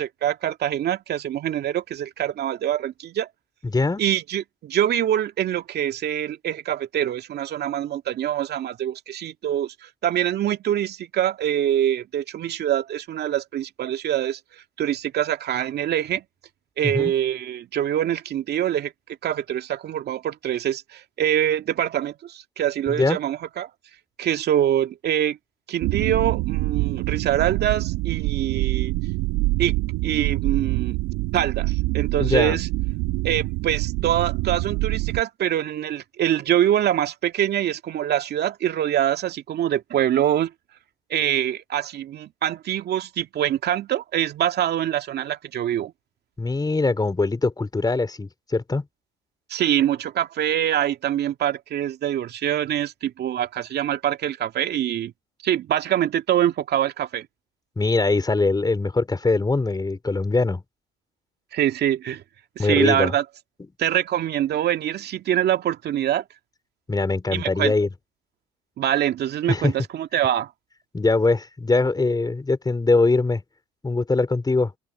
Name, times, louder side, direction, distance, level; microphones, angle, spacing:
voice 1, 0.0-3.3 4.0-16.2 16.8-18.9 19.2-23.7 24.2-25.4 25.7-28.9 29.6-29.8 30.0-30.9 31.3-32.7 33.2-40.5 41.1-45.9 49.5-55.1 55.4-57.3 61.5-62.2 62.6-63.2 63.8-66.2 67.3-67.7 68.8-70.5, right 11 dB, 55° right, 2.2 m, -24 dB
voice 2, 3.6-4.0 16.8-17.1 22.9-23.2 32.2-32.6 46.4-48.8 57.8-60.6 62.6-63.1 66.9-67.9 69.5-69.7 70.9-73.4 73.8-74.7, left 3 dB, 20° left, 4.5 m, -22 dB
sound 1, 25.8-35.2, right 21 dB, 75° right, 2.1 m, -25 dB
hypercardioid pair, 65°, 20 cm